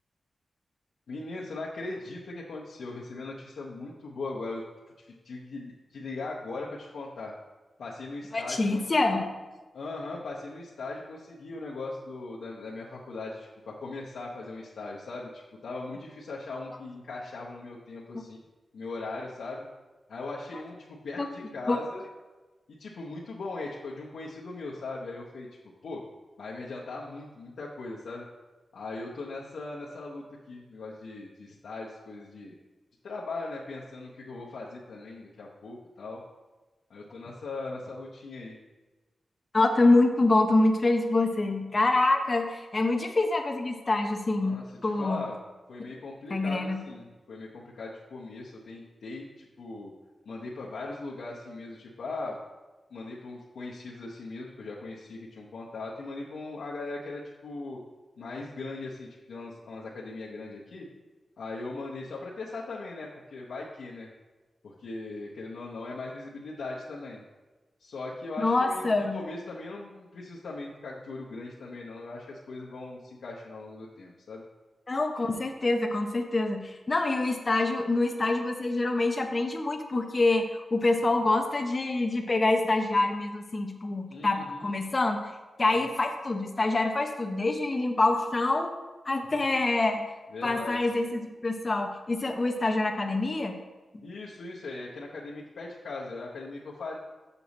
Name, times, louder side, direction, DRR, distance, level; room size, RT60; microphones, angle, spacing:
voice 1, 1.1-4.6 5.2-7.3 7.8-9.0 9.7-18.4 18.7-19.7 20.1-22.0 22.7-25.5 25.8-26.0 26.4-28.3 28.7-32.5 33.0-36.2 36.9-38.6 44.4-45.4 45.7-49.9 50.2-52.4 52.9-57.8 58.2-60.9 61.4-64.1 64.6-67.2 67.8-74.4 84.1-84.7 89.3-89.4 90.3-90.8 94.0-96.9, left 3 dB, 90° left, -5 dB, 0.9 m, -39 dB
voice 2, 8.3-9.3 21.2-21.3 21.7-21.8 39.5-45.3 46.3-46.8 68.4-69.2 74.9-85.3 85.6-88.7 89.1-90.0 90.4-93.6, left 2 dB, 30° left, 4 dB, 0.8 m, -26 dB
6.9 x 6.0 x 4.0 m, 1.2 s
wide cardioid pair, 125°, 0 cm